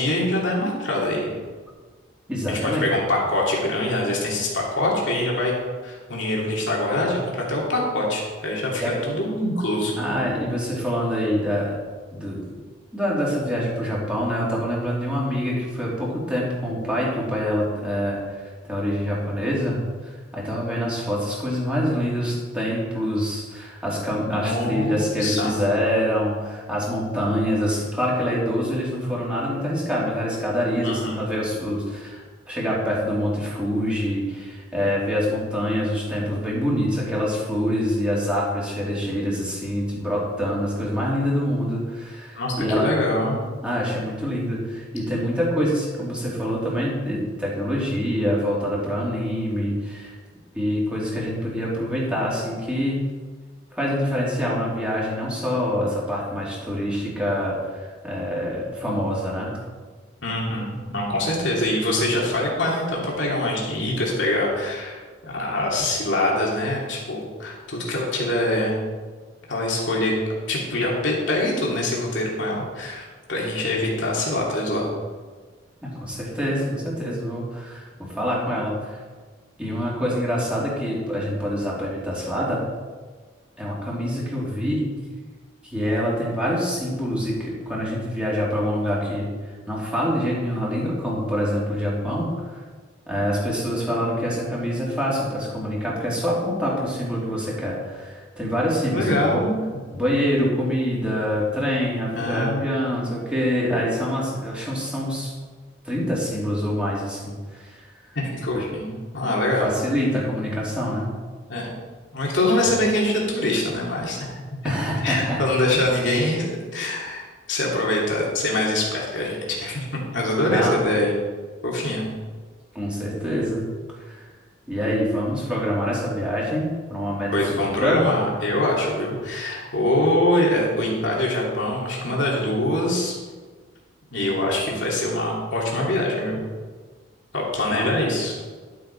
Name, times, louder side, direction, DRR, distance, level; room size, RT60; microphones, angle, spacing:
voice 1, 0.0-1.3 2.5-5.5 5.8-9.9 24.3-25.5 30.8-31.2 42.3-43.4 60.2-68.8 69.5-70.1 70.5-74.9 98.9-99.6 102.1-102.7 108.1-109.7 111.5-111.7 112.1-114.3 114.6-114.7 115.0-121.1 121.6-122.1 127.3-133.1 134.1-136.4 137.3-138.3, left 1 dB, 75° left, -4 dB, 2.6 m, -24 dB
voice 2, 2.3-2.8 8.8-8.9 10.0-11.7 12.1-12.4 12.9-18.2 18.7-42.9 43.6-50.1 50.5-53.1 53.7-59.5 75.8-79.0 79.6-82.6 83.6-84.9 85.6-89.3 89.7-92.6 93.1-99.4 99.9-105.3 105.8-107.9 108.5-108.6 109.6-111.1 114.6-115.4 120.5-120.8 122.7-123.6 123.9-124.2 124.7-127.4 127.7-128.0 137.7-137.9, equal, 5° right, -6 dB, 2.8 m, -25 dB
11.5 x 7.6 x 4.5 m, 1.4 s
head